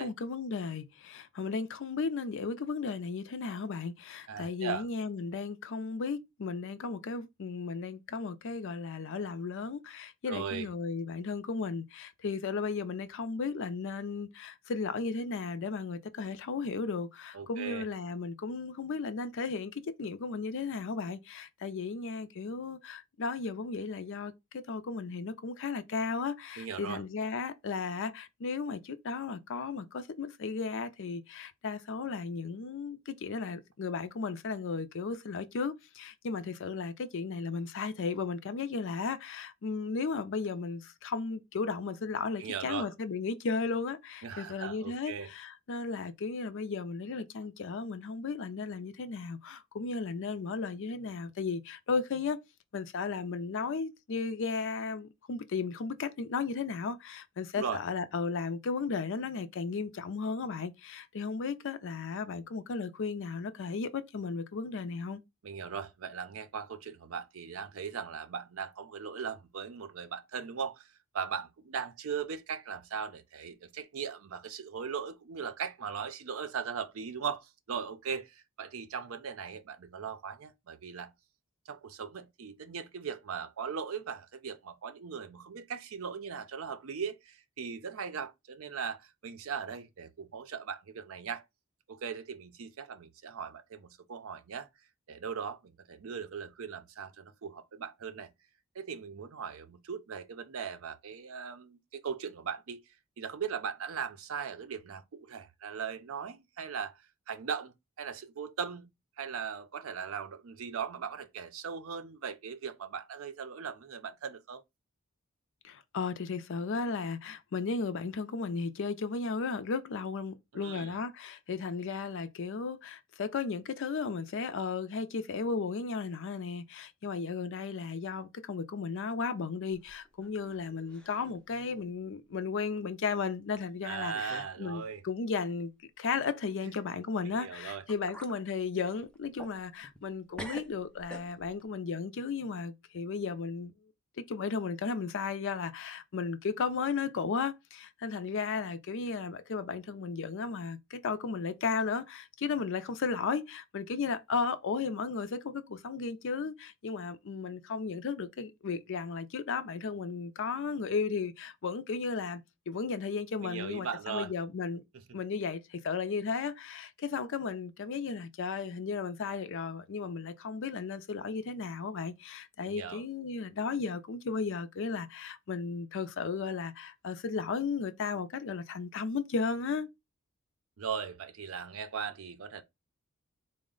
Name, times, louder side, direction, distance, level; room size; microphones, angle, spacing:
voice 1, 0.0-52.4 52.7-65.2 115.6-135.7 136.0-143.7 144.2-164.8 165.1-179.9, left 5 dB, 60° left, 0.5 m, -35 dB
voice 2, 4.3-4.9 10.3-10.7 17.3-17.9 26.6-27.0 42.4-42.9 44.2-45.3 57.5-57.8 65.4-81.1 81.7-91.4 91.9-94.7 95.1-98.3 98.7-102.8 103.2-108.9 109.2-114.6 120.5-121.0 133.8-135.0 136.6-136.7 137.2-137.9 163.4-164.3 172.6-173.0 180.8-182.6, right 6 dB, 70° right, 0.5 m, -39 dB
sound 1, 129.7-130.6 130.9-131.4 131.8-131.9 132.8-132.9 133.6-133.7 134.1-134.5 134.8-134.9 137.4-137.5 137.9-138.4 138.8-140.1 140.4-141.7, equal, 5° left, 0.5 m, -47 dB
4.0 x 2.1 x 3.7 m
head